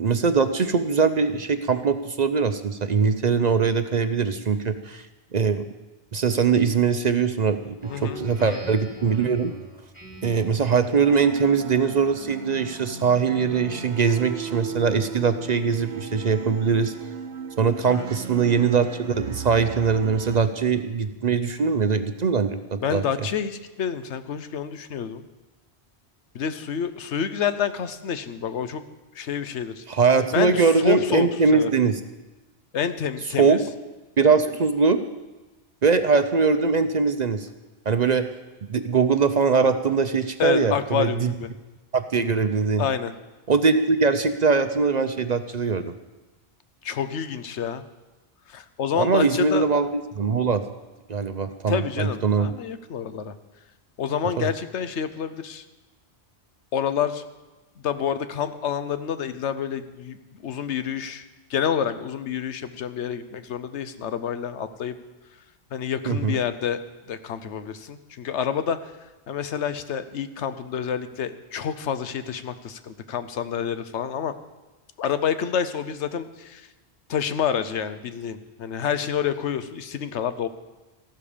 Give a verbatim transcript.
Mesela Datça çok güzel bir şey kamp noktası olabilir aslında. Mesela İngiltere'nin oraya da kayabiliriz. Çünkü e, mesela sen de İzmir'i seviyorsun. Hı hı. Çok sefer gittim biliyorum. E, mesela hayatımda gördüğüm en temiz deniz orasıydı. İşte sahil yeri, işte gezmek için mesela eski Datça'yı gezip işte şey yapabiliriz. Sonra kamp kısmında yeni Datça'da sahil kenarında mesela Datça'ya gitmeyi düşündün mü? Ya da gittin mi daha önce Dat- Ben Datça'ya? Datça'ya hiç gitmedim. Sen konuşurken onu düşünüyordum. Bir de suyu suyu güzelden kastın ne şimdi? Bak o çok şey bir şeydir. Hayatımda Ben soğuk gördüğüm soğuk en su temiz severim. deniz. En tem Soğuk, temiz. biraz tuzlu ve hayatımda gördüğüm en temiz deniz. Hani böyle de- Google'da falan arattığımda şey çıkar Evet, ya, böyle akvaryum gibi. di- tak diye görebildiğin. Aynen. O denizi gerçekte hayatımda ben şey Datça'da gördüm. Çok ilginç ya. O zaman Ama İzmir'de de Datça'da bağlı Muğla galiba. tabii Tam belki de canım. ona. Zaten yakın oralara. O zaman Tabii. gerçekten şey yapılabilir. Oralar da bu arada kamp alanlarında da illa böyle y- uzun bir yürüyüş, genel olarak uzun bir yürüyüş yapacağın bir yere gitmek zorunda değilsin. Arabayla atlayıp hani Hı yakın bir hı. yerde de kamp yapabilirsin. Çünkü arabada ya mesela işte ilk kampında özellikle çok fazla şey taşımak da sıkıntı. Kamp sandalyeleri falan ama araba yakındaysa o bir zaten taşıma aracı yani bildiğin. Hani her şeyini oraya koyuyorsun. İstediğin kadar dolu.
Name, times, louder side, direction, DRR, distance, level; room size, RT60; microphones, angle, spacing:
voice 1, 0.0-5.1 5.3-5.7 6.1-9.5 10.2-16.9 17.6-23.0 29.9-32.0 33.4-33.6 34.2-35.0 35.8-37.5 37.9-38.3 38.7-41.3 41.9-42.8 43.5-45.9 49.0-50.6 51.1-52.5 54.4-54.5 66.1-66.4, right 5 dB, 50° right, 10 dB, 0.6 m, -22 dB
Speech synthesizer, 7.8-11.1, right 1 dB, 10° right, 1.9 m, -42 dB
voice 2, 7.9-8.6 17.8-18.0 22.8-25.3 26.3-28.8 29.2-29.8 30.3-31.3 31.5-31.7 32.7-33.6 40.4-41.5 42.8-43.1 46.8-47.8 48.5-49.6 51.7-53.3 54.0-55.6 56.7-57.2 57.8-60.2 60.4-61.2 61.5-64.9 65.7-66.8 67.1-68.8 69.3-74.3 75.0-76.7 77.1-80.5, left 8 dB, 85° left, 11 dB, 1.1 m, -28 dB
sound 1, 11.0-20.5, right 7 dB, 80° right, 1.1 m, -37 dB
14.5 x 12.5 x 5.0 m, 1.1 s
omnidirectional pair, 1.1 m